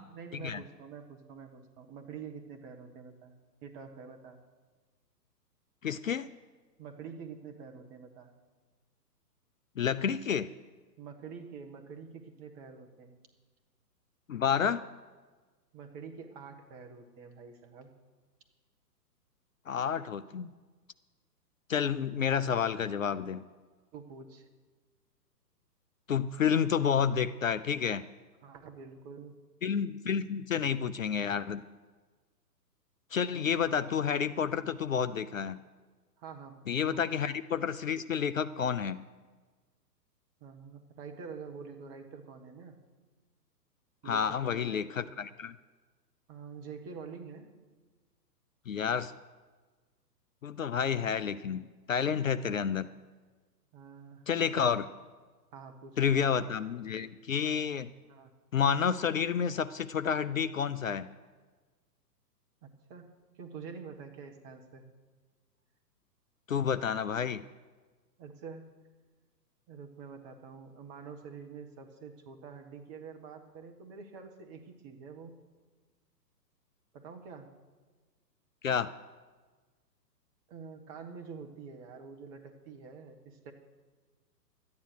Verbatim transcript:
नहीं नहीं, ठीक मैं है। पूछता हूँ मैं पूछता हूँ मैं पूछता हूँ मकड़ी के कितने पैर होते हैं बता। ये टफ है बता। किसके? मकड़ी के कितने पैर होते हैं बता। लकड़ी के? मकड़ी के मकड़ी के कितने पैर होते हैं? बारह। मकड़ी के आठ पैर होते हैं भाई साहब। आठ होते हैं? चल मेरा सवाल का जवाब दे। तू पूछ। तू फिल्म तो बहुत देखता है, ठीक है। हाँ बिल्कुल। फिल्म फिल्म से नहीं पूछेंगे यार। चल ये बता, तू हैरी पॉटर तो तू बहुत देखा है, हाँ हाँ। तो ये बता कि हैरी पॉटर सीरीज के लेखक कौन है? हाँ, राइटर अगर बोले तो राइटर कौन है ना। हाँ लेखक। वही लेखक राइटर। जेके रॉलिंग है। यार तू तो भाई है, लेकिन टैलेंट है तेरे अंदर। हाँ चल एक और हाँ, पूछ पूछ। ट्रिविया बता मुझे कि हाँ। मानव शरीर में सबसे छोटा हड्डी कौन सा है? अच्छा, क्यों तुझे नहीं पता क्या इसका आंसर? तू बताना भाई। अच्छा, रुक मैं बताता हूँ। मानव शरीर में सबसे छोटा हड्डी की अगर बात करें तो मेरे ख्याल से एक ही चीज है वो। बताऊँ क्या? क्या? अ, कान में जो होती है यार, वो जो लटकती है इस टाइप।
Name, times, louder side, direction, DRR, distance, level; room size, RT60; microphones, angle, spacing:
voice 1, 0.0-3.3 3.6-4.4 6.8-8.3 11.0-13.2 15.7-17.9 23.9-24.5 28.4-29.3 36.2-37.0 40.4-42.8 44.0-45.1 46.3-47.5 53.7-54.3 54.5-54.7 55.5-56.2 57.7-57.8 58.1-58.3 62.6-64.9 68.2-68.7 69.7-75.4 76.9-77.5 80.5-83.5, right 5 dB, 20° right, 5 dB, 1.0 m, -47 dB
voice 2, 5.8-6.3 9.8-10.5 14.3-14.8 19.7-20.5 21.7-23.4 26.1-28.1 29.6-31.6 33.1-35.6 36.7-39.0 44.0-45.5 48.7-49.1 50.4-52.9 54.3-54.9 56.0-57.9 58.5-61.1 66.5-67.4 78.6-78.9, left 7 dB, 55° left, 13 dB, 0.5 m, -30 dB
13.0 x 9.5 x 6.3 m, 1.4 s
figure-of-eight pair, 120°, 50 cm